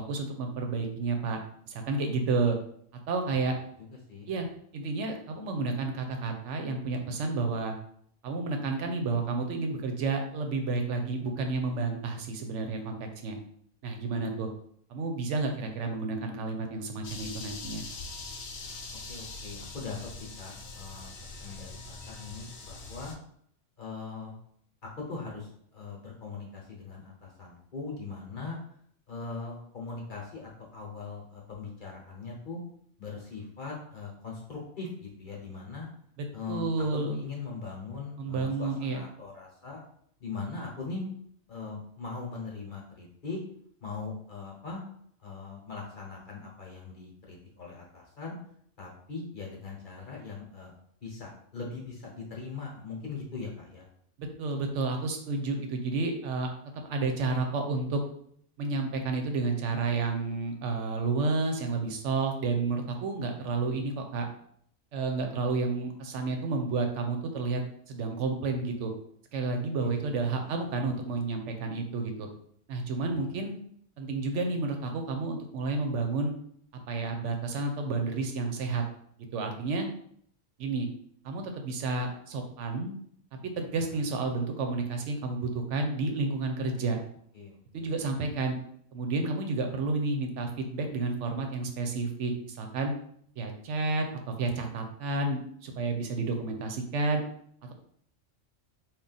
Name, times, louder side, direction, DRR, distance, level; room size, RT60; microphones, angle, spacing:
voice 1, 0.0-1.4 1.7-2.6 3.1-3.5 4.3-4.5 4.7-7.7 8.2-13.4 13.8-14.5 14.9-17.8 36.5-37.2 38.2-39.0 54.2-56.5 56.8-58.0 58.6-64.3 64.9-67.6 67.9-68.9 69.3-72.3 72.7-73.5 74.0-76.3 76.9-78.8 79.3-79.9 80.6-80.9 81.2-82.9 83.4-87.0 87.7-88.5 88.9-92.9 93.4-97.2, right 3 dB, 75° right, 4 dB, 0.9 m, -30 dB
voice 2, 3.9-4.3 19.1-20.0 20.4-23.1 23.8-24.3 24.8-28.6 29.1-32.6 33.0-35.9 36.3-36.7 37.1-39.8 40.2-41.1 41.5-43.4 43.8-44.8 45.2-48.4 48.8-50.7 51.0-53.9 69.8-70.1 70.3-70.5 70.8-71.1 73.1-73.3 83.7-84.0 86.7-87.0 87.3-87.9, left 4 dB, 45° left, -2 dB, 1.0 m, -41 dB
sound 1, 17.0-23.2, left 3 dB, 65° left, 0.8 m, -43 dB
3.6 x 2.3 x 3.9 m, 0.65 s
omnidirectional pair, 1.3 m